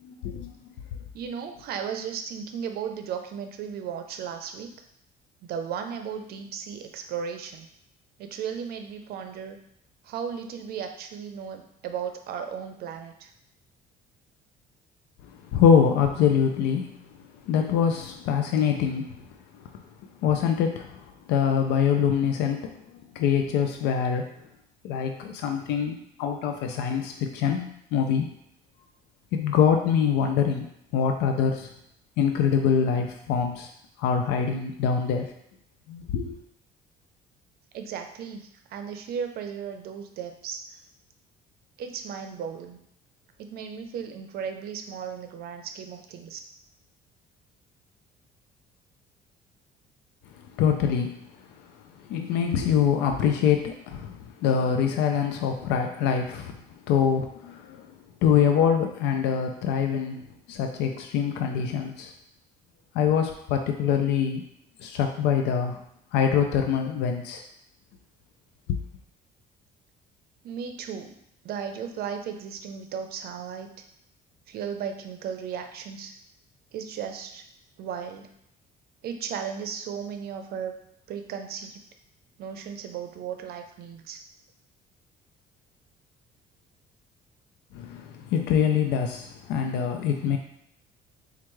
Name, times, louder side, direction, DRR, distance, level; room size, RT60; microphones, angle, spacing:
voice 1, 0.0-0.5 15.5-17.0 17.5-19.1 19.7-19.8 20.2-22.7 23.1-24.3 24.8-28.3 29.3-30.7 30.9-31.7 32.2-33.7 34.0-35.3 35.9-36.4 50.6-51.2 52.1-56.5 56.9-57.9 58.2-62.1 62.9-64.4 64.8-65.8 66.1-67.4 68.7-68.8 87.7-90.4, left 7 dB, 90° left, 4 dB, 0.4 m, -24 dB
voice 2, 1.1-4.7 5.4-7.7 8.2-9.6 10.0-13.3 37.7-40.6 41.8-42.8 43.5-46.4 70.4-71.1 71.4-73.7 74.5-76.1 76.7-77.4 77.8-78.3 79.0-80.7 81.1-81.8 82.4-84.2, right 7 dB, 65° right, 6 dB, 0.5 m, -35 dB
4.4 x 2.4 x 3.1 m, 0.74 s
cardioid pair, 110°, 17 cm